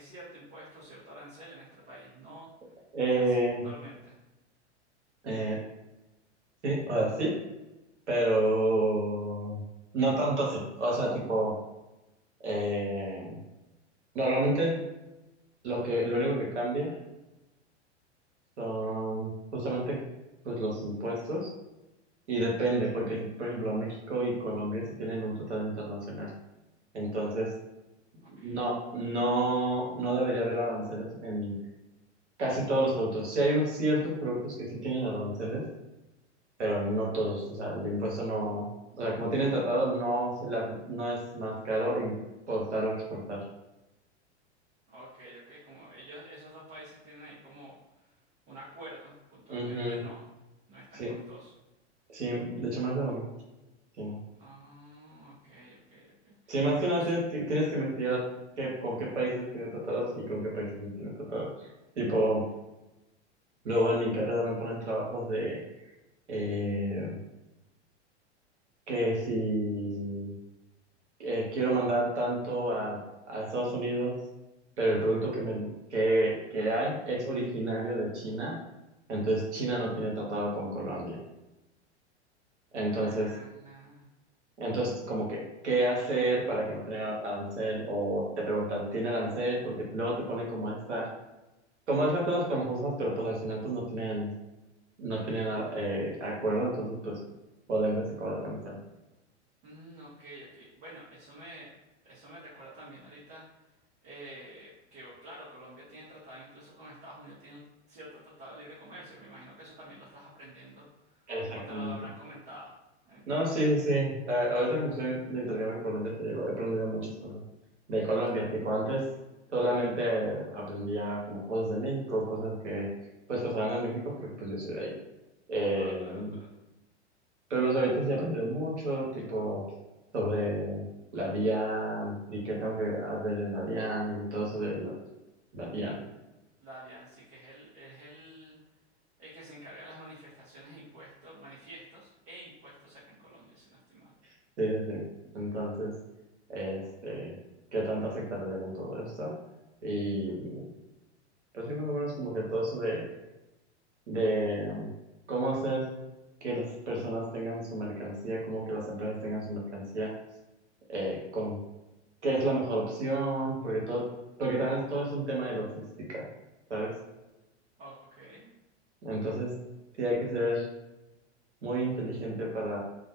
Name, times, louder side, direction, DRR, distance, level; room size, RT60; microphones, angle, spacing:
voice 1, 0.0-2.5 3.0-3.4 3.6-4.2 28.4-28.7 44.9-48.1 48.5-50.3 50.7-51.5 54.3-56.5 56.8-57.1 82.9-84.1 99.6-101.7 102.0-103.4 104.0-107.6 107.9-112.7 113.0-113.2 113.5-113.7 125.7-126.5 136.6-138.6 139.2-144.1 167.8-168.5, right 1 dB, 30° right, -8 dB, 0.8 m, -49 dB
voice 2, 2.9-3.6 5.2-5.6 6.6-7.3 8.1-9.6 9.9-11.6 12.4-13.4 14.1-14.8 15.6-16.9 18.6-20.0 20.4-21.5 22.3-26.3 26.9-27.5 28.3-31.6 32.4-35.7 36.6-38.7 38.9-42.1 42.5-43.4 49.5-50.0 50.9-51.1 52.1-53.2 54.0-54.2 56.5-58.2 58.6-61.7 62.0-62.5 63.6-65.6 66.3-67.2 68.9-70.3 71.2-73.0 73.3-74.1 74.8-78.6 79.1-81.2 82.7-83.3 84.6-91.1 91.9-94.3 95.0-97.2 97.7-98.8 111.3-111.9 113.3-117.4 117.9-119.1 119.5-122.9 123.3-125.0 125.5-126.3 127.5-129.7 130.1-130.9 131.1-135.0 135.5-136.0 144.6-145.0 145.3-145.9 146.5-147.4 147.7-149.3 149.8-150.7 151.5-153.1 154.1-154.9 155.3-155.9 156.4-160.1 160.9-161.6 162.2-164.0 164.4-166.2 166.7-167.0 169.0-169.5 170.0-170.7 171.6-172.8, right 1 dB, 75° right, -3 dB, 0.9 m, -30 dB
2.4 x 2.1 x 2.6 m, 0.99 s
figure-of-eight pair, 95°, 35 cm